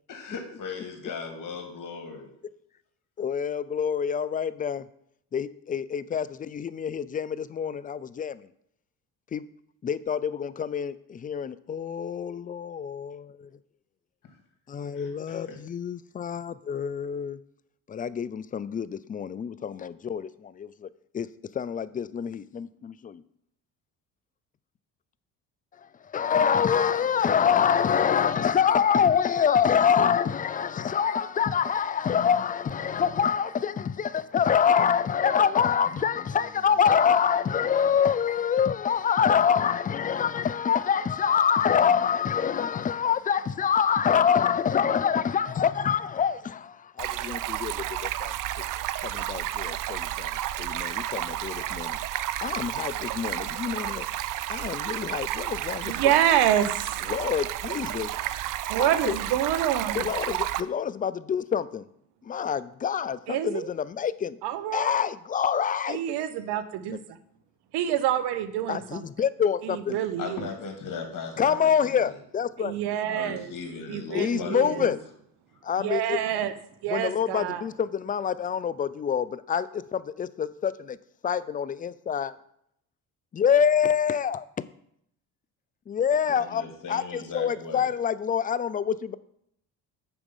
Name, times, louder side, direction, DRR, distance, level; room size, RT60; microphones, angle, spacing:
voice 1, 0.1-2.3 14.9-15.6 70.2-72.1 73.1-75.0 86.4-87.9, left 5 dB, 50° left, 3 dB, 2.3 m, -38 dB
voice 2, 3.2-4.9 5.3-8.5 9.3-9.4 9.8-13.5 14.7-17.4 17.9-20.9 21.1-21.3 21.5-23.2 25.8-48.3 49.0-52.0 52.4-54.1 54.5-56.1 57.1-58.1 58.8-59.2 59.9-61.9 62.2-64.4 64.7-66.0 66.9-67.0 68.7-70.0 71.4-72.7 74.1-75.0 75.6-76.2 76.9-81.0 81.2-82.4 83.3-84.6 85.9-89.2, left 7 dB, 20° left, 16 dB, 0.4 m, -26 dB
Stream, 47.0-60.6, right 13 dB, 50° right, 0.5 m, -31 dB
voice 3, 55.8-57.0 58.7-60.0 63.3-63.7 64.4-64.9 65.9-67.0 67.7-69.0 69.7-70.4 72.6-73.5 73.9-74.9 75.8-76.5 76.8-77.6, right 11 dB, 75° right, 11 dB, 0.9 m, -27 dB
7.0 x 5.2 x 5.4 m, 0.72 s
supercardioid pair, 75°, 41 cm